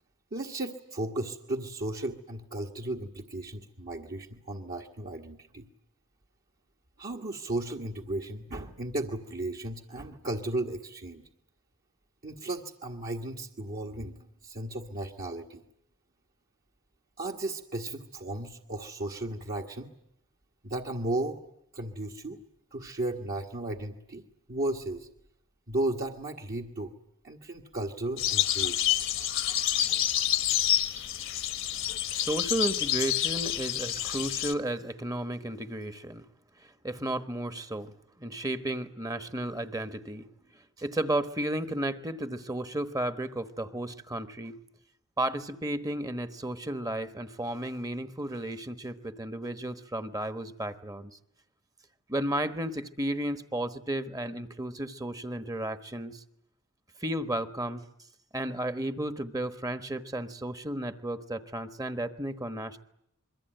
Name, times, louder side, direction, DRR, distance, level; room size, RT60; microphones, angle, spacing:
voice 1, 0.3-5.7 7.0-11.2 12.2-15.6 17.2-19.9 20.6-21.4 21.7-22.4 22.7-24.2 24.5-25.1 25.7-27.0 27.2-29.9, right 1 dB, 45° right, -1 dB, 1.5 m, -35 dB
sound 1, 28.2-34.5, left 12 dB, 60° left, 1.3 m, -28 dB
voice 2, 32.1-36.2 36.8-37.9 38.2-40.2 40.8-44.5 45.2-51.1 52.1-56.1 57.0-57.8 58.3-62.8, right 1 dB, 15° right, 10 dB, 1.2 m, -33 dB
26.5 x 22.5 x 9.1 m, 0.74 s
head